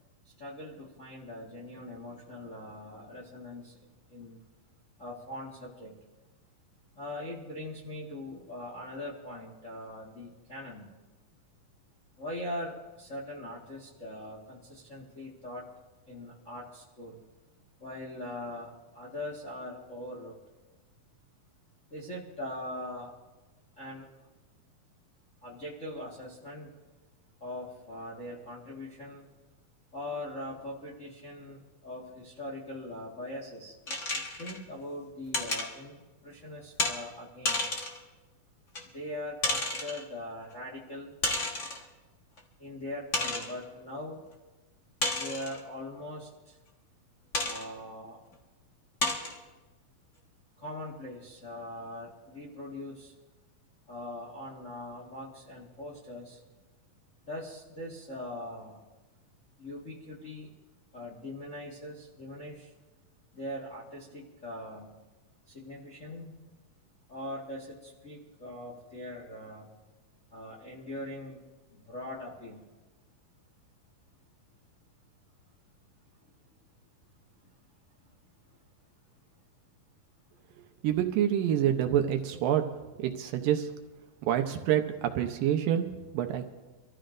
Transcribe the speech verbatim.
struggle to find a genuine emotional uh, resonance in a font subject. Uh, it brings me to uh, another point, uh, the canon. Why are certain artists uh, consistently taught in art school while uh, others are overlooked? Is it uh, an objective assessment of uh, their contribution or uh, perpetuation of historical uh, biases? Think about the uh, Impressionists uh, again. They are considered uh, radical in their time, but now they are almost uh, commonplace, uh, reproduce uh, on uh, mugs and posters. Does this uh, ubiquity uh, diminishes diminish their artistic uh, significance, or does it speak of their uh, uh, enduring broad appeal? Ubiquity is a double edged sword. It suggests widespread appreciation, but I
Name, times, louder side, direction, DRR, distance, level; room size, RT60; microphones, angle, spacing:
voice 1, 0.2-4.4 5.0-5.9 6.9-10.9 12.2-15.6 16.1-17.2 17.8-20.3 21.9-23.2 23.8-24.3 25.4-26.7 27.4-29.3 29.9-33.7 34.4-37.7 38.8-41.2 42.6-44.2 45.1-46.6 47.4-48.2 50.6-53.1 53.9-56.4 57.2-58.8 59.6-60.5 60.9-62.7 63.3-64.9 65.5-66.5 67.1-69.6 70.3-71.4 71.7-72.6, left 1 dB, 35° left, -4 dB, 1.2 m, -41 dB
Dice on Plastic, 33.9-34.6 35.3-35.7 36.8-37.0 37.4-38.0 38.7-38.8 39.4-40.0 41.2-41.8 42.4-42.5 43.1-43.5 45.0-45.6 47.3-47.6 48.3-48.4 49.0-49.4, left 2 dB, 75° left, 0.7 m, -31 dB
voice 2, 80.8-82.6 83.0-83.7 84.2-85.9 86.1-86.4, right 10 dB, 75° right, 6 dB, 2.4 m, -27 dB
26.5 x 14.0 x 2.6 m, 1.2 s
omnidirectional pair, 4.2 m